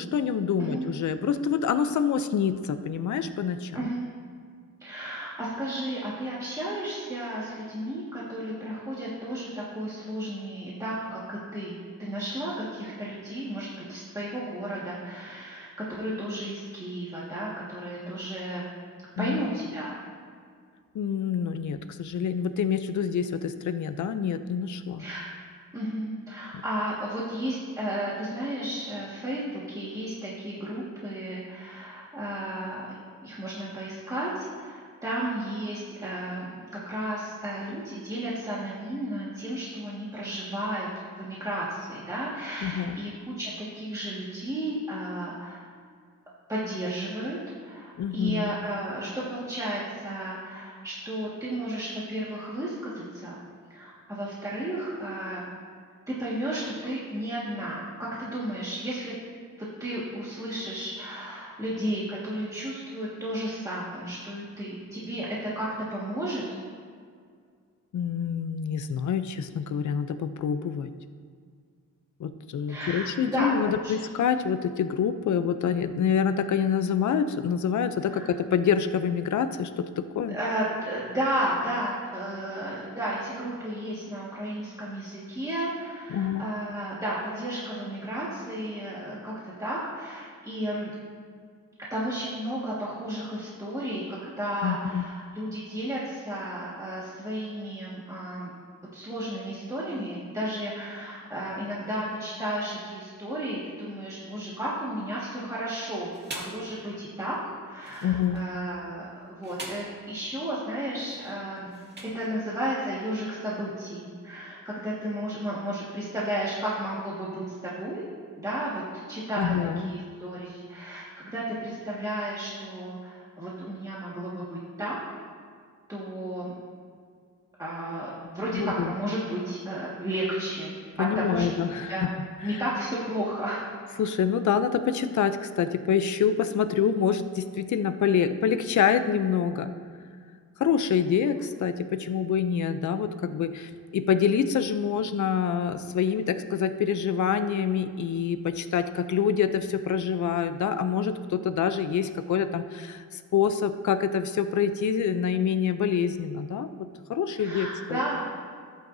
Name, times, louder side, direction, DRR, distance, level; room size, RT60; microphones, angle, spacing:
voice 1, 0.0-3.9 19.2-19.4 20.9-25.0 26.5-26.6 42.6-43.0 48.0-48.6 67.9-70.9 72.2-80.4 86.1-86.5 94.6-95.0 108.0-108.4 119.4-119.9 128.5-128.9 131.0-131.9 134.0-139.7 140.6-158.0, left 7 dB, 60° left, 10 dB, 0.6 m, -26 dB
voice 2, 3.7-4.1 4.8-18.6 19.2-20.0 25.0-25.3 25.7-32.8 33.2-40.9 41.2-45.7 46.5-53.4 53.7-55.4 56.1-59.1 59.6-66.4 72.7-73.9 78.1-78.3 80.3-90.9 91.9-98.5 98.9-111.7 112.1-118.0 118.4-125.0 125.9-126.5 127.6-130.7 131.0-131.4 131.9-132.1 132.4-133.7 157.3-158.2, right 1 dB, 10° right, -8 dB, 1.8 m, -33 dB
sound 1, 105.8-106.7 107.7-108.5 109.2-110.0 110.9-112.3, right 2 dB, 30° right, 2.0 m, -42 dB
16.5 x 8.9 x 2.7 m, 2.1 s
wide cardioid pair, 130°, 33 cm